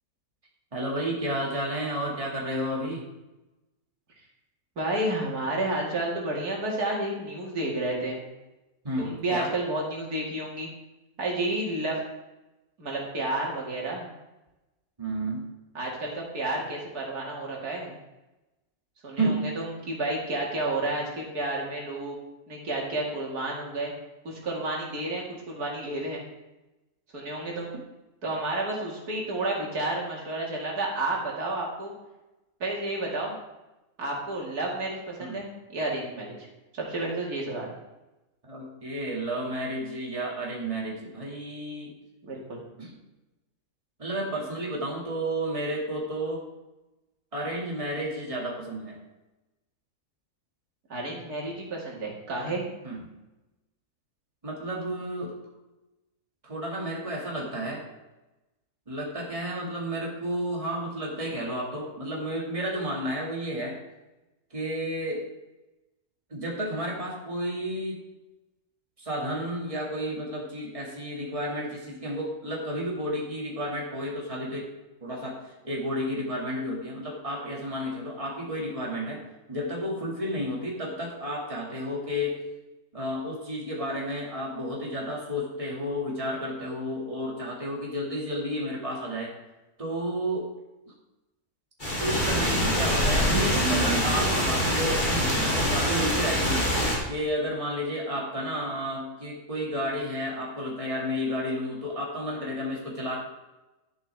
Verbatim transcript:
Hello भाई, क्या हाल चाल है और क्या कर रहे हो अभी? भाई हमारे हालचाल तो बढ़िया है। बस आज एक न्यूज़ देख रहे थे। तुम हम्म, भी क्या? आजकल बहुत न्यूज़ देखी होंगी। आज यही लव, मतलब प्यार वगैरह। हम्म। आजकल का प्यार कैसे परवाना हो रखा है। सुने हम्म। होंगे तुम कि भाई क्या क्या हो रहा है आज के प्यार में, लोगों ने क्या क्या कुर्बान हो गए। कुछ कुर्बानी दे रहे हैं, कुछ कुर्बानी ले रहे हैं। सुने होंगे तुम। तो हमारा बस उस पे ही थोड़ा विचार मशवरा चल रहा था। आप बताओ, आपको पहले ये बताओ, आपको लव मैरिज पसंद हम्म। है या अरेंज मैरिज? सबसे पहले तो ये सवाल। ओके, लव मैरिज या अरेंज मैरिज भाई? बिल्कुल। मतलब मैं पर्सनली बताऊं तो मेरे को तो अरेंज मैरिज ज़्यादा पसंद है। अरेंज मैरिज ही पसंद है, काहे? हम्म। मतलब थोड़ा ना मेरे को ऐसा लगता है। लगता क्या है, मतलब मेरे को, हाँ बस लगता ही कह लो आप तो। मतलब मे, मेरा जो मानना है वो ये है कि जब तक हमारे पास कोई साधन या कोई मतलब चीज ऐसी रिक्वायरमेंट जिस चीज की हमको मतलब कभी भी बॉडी की रिक्वायरमेंट हो, तो शादी तो एक थोड़ा सा एक बॉडी की रिक्वायरमेंट भी होती है। मतलब आप ऐसे मान के चलो, आपकी कोई रिक्वायरमेंट है, जब तक वो फुलफिल नहीं होती तब तक आप चाहते हो कि अ, उस चीज के बारे में आप बहुत ही ज्यादा सोचते हो, विचार करते हो और चाहते हो कि जल्दी से जल्दी ये मेरे पास आ जाए। तो उस कंडीशन में क्या होता है कि अगर आपके पास वो बातें मिलती रहेंगी कि अगर मान लीजिए आपका ना अ, कि कोई गाड़ी है, आपको लगता है यार मैं ये गाड़ी लूं, तो आपका मन करेगा मैं इसको चला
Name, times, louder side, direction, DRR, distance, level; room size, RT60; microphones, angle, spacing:
voice 1, 0.7-3.0 8.8-9.5 15.0-15.4 19.2-19.5 35.2-35.4 38.5-41.9 42.8-42.9 44.0-46.4 47.3-49.0 52.8-53.0 54.4-55.3 56.4-57.8 58.9-63.8 64.5-65.3 66.3-68.0 69.0-74.7 75.0-75.4 75.6-79.2 79.5-82.4 82.9-89.3 89.8-90.5 92.0-96.7 97.1-103.2, equal, 20° right, -3 dB, 2.3 m, -31 dB
voice 2, 4.8-8.2 9.0-10.7 11.2-12.0 12.8-14.1 15.7-18.0 19.0-22.2 22.5-23.9 24.2-26.2 27.1-27.7 28.2-31.9 32.6-33.4 34.0-36.4 36.7-37.7 42.2-42.6 50.9-52.6, right 2 dB, 80° right, -2 dB, 2.8 m, -31 dB
sound 1, 91.8-97.0, equal, 30° left, 3.4 m, -24 dB
11.5 x 10.5 x 3.5 m, 1.0 s
omnidirectional pair, 1.6 m